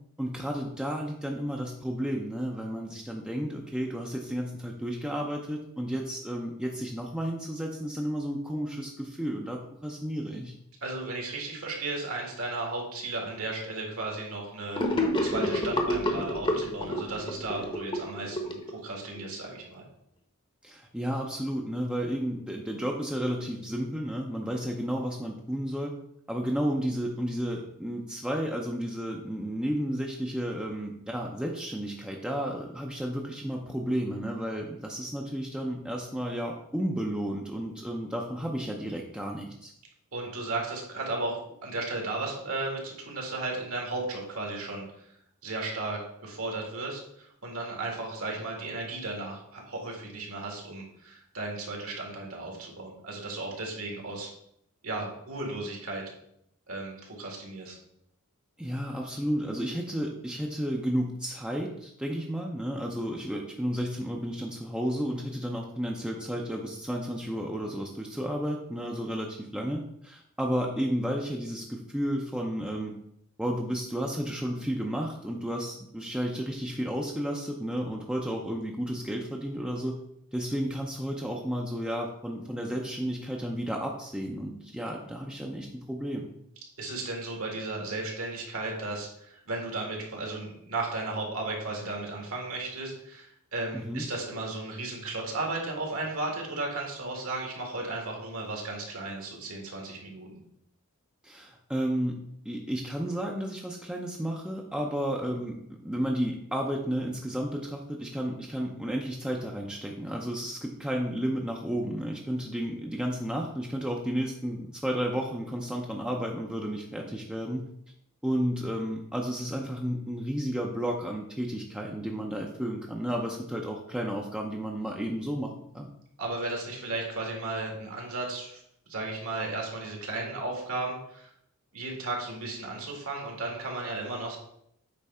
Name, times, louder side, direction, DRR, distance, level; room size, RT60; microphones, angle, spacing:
voice 1, 0.2-10.5 20.6-25.9 26.3-39.7 58.6-72.9 73.4-80.0 80.3-86.3 93.7-94.0 101.2-105.5 105.8-117.7 118.2-125.9, equal, 5° right, 0 dB, 0.6 m, -32 dB
voice 2, 10.8-19.8 40.1-45.0 45.4-54.3 54.8-56.0 56.7-57.8 86.8-100.4 126.2-128.6 128.9-131.3 131.7-134.4, right 2 dB, 70° right, 0 dB, 2.1 m, -35 dB
Gurgling / Sink (filling or washing), 14.8-19.2, left 1 dB, 25° left, 0.9 m, -29 dB
8.3 x 3.3 x 5.5 m, 0.74 s
head